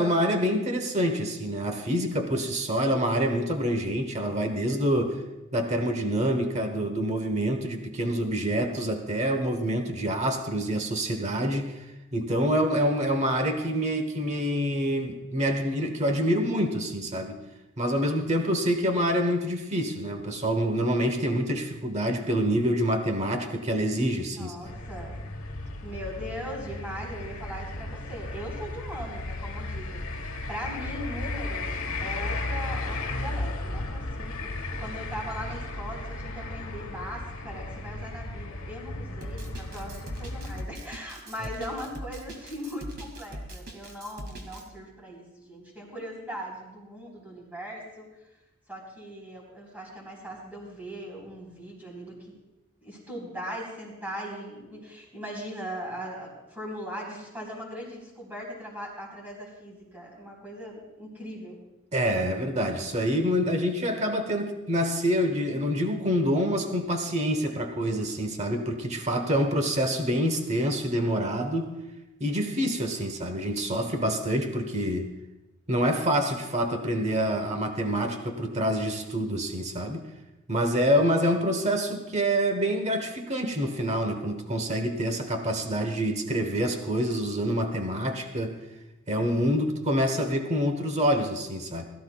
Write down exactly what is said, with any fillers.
uma área bem interessante, assim, né? A física por si só, ela é uma área muito abrangente, ela vai desde o, da termodinâmica, do, do movimento de pequenos objetos até o movimento de astros e a sociedade. Então, é, é, é uma área que, me, que, me, me admira, que eu admiro muito, assim, sabe? Mas, ao mesmo tempo, eu sei que é uma área muito difícil, né? O pessoal normalmente tem muita dificuldade pelo nível de matemática que ela exige, assim. Nossa, meu Deus, demais, eu ia falar isso pra você. Eu sou de humanas, né, como dizem. Pra mim, números é outra coisa leve, não consigo. Quando eu tava lá na escola, eu tinha que aprender máscara, que você vai usar na vida. Eu não usei, na prova de coisa mais, né? Mas é uma coisa, assim, muito complexa. Eu não, não sirvo pra isso, gente. Tenho curiosidade do mundo, do universo, só que eu, eu acho que é mais fácil de eu ver um vídeo ali do que estudar e sentar e, imagina, a, a formular, fazer uma grande descoberta através da física, é uma coisa incrível. É, é verdade, isso aí a gente acaba tendo que nascer, eu não digo com dom, mas com paciência para coisa assim, sabe, porque de fato é um processo bem extenso e demorado e difícil assim, sabe, a gente sofre bastante porque não é fácil de fato aprender a, a matemática por trás disso tudo assim, sabe? Mas é, mas é um processo que é bem gratificante no final, né? Quando tu consegue ter essa capacidade de descrever as coisas usando matemática, é um mundo que tu começa a ver com outros olhos, assim, sabe?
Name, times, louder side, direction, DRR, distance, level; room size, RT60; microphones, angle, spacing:
voice 1, 0.0-5.2 5.5-11.8 12.1-17.4 17.8-24.7 61.9-71.7 72.2-75.1 75.7-80.0 80.5-88.5 89.1-91.8, equal, 35° right, 5 dB, 1.2 m, -26 dB
voice 2, 24.3-25.2 25.8-31.7 32.0-48.1 48.7-52.3 52.8-61.6, equal, 10° right, -3 dB, 4.3 m, -39 dB
sound 1, 24.7-40.7, left 2 dB, 80° left, 1.4 m, -35 dB
Drum kit, 39.2-44.6, equal, 50° right, 1.8 m, -40 dB
21.0 x 14.5 x 2.4 m, 1.0 s
head